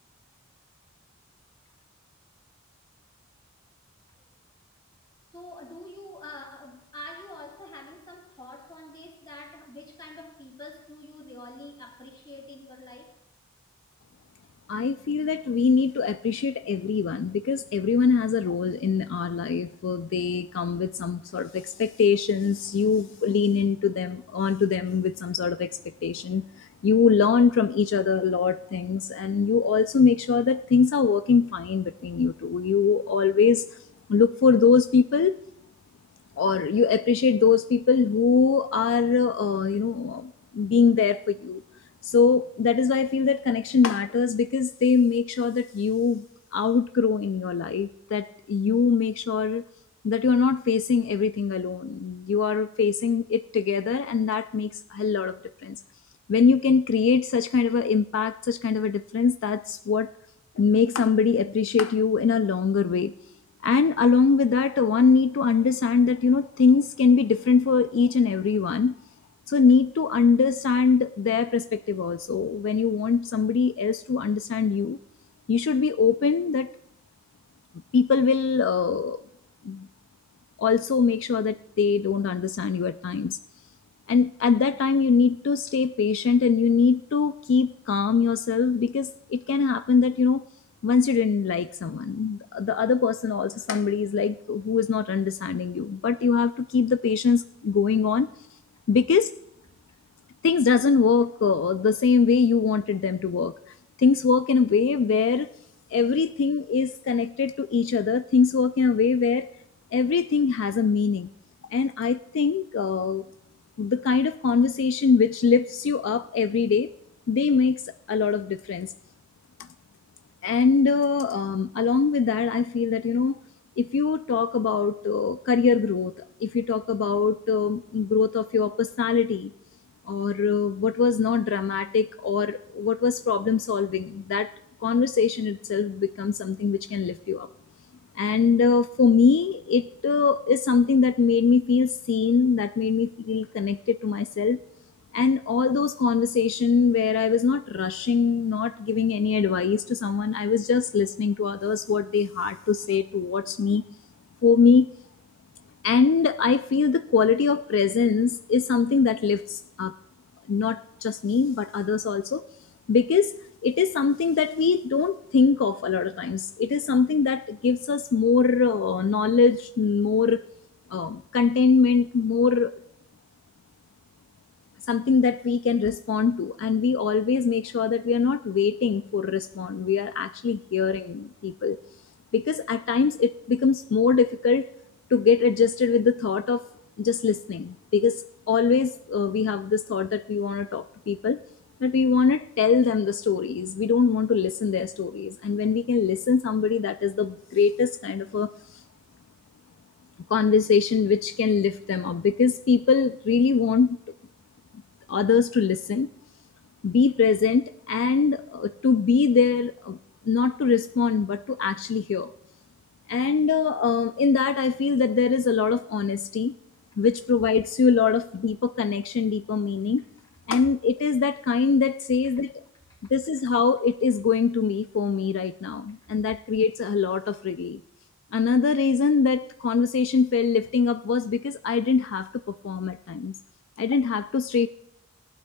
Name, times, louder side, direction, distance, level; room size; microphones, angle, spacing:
voice 1, 5.3-13.2 99.9-100.0 222.9-223.1 226.0-226.1, left 2 dB, 20° left, 2.6 m, -45 dB
voice 2, 14.7-33.8 34.1-35.4 36.4-41.6 42.0-46.3 46.5-49.6 50.0-55.8 56.3-60.1 60.6-63.1 63.6-68.9 69.5-75.0 75.5-76.7 77.9-79.2 79.6-79.9 80.6-83.4 84.1-90.4 90.8-98.3 98.9-99.3 100.4-105.5 105.9-109.5 109.9-111.3 111.7-113.2 113.8-116.9 117.3-118.9 120.4-123.4 123.8-126.1 126.4-129.5 130.1-134.5 134.8-137.5 138.2-144.6 145.1-153.8 154.4-154.9 155.8-159.9 160.5-162.4 162.9-163.3 163.6-170.5 170.9-172.8 174.9-181.8 182.3-184.7 185.1-186.6 187.0-191.4 191.8-198.8 200.3-204.0 205.1-206.1 206.8-210.0 210.2-212.3 213.1-216.6 217.0-220.0 220.5-222.5 223.1-227.8 228.3-233.4 233.8-234.7, left 6 dB, 60° left, 0.3 m, -23 dB
19.0 x 12.0 x 2.3 m
head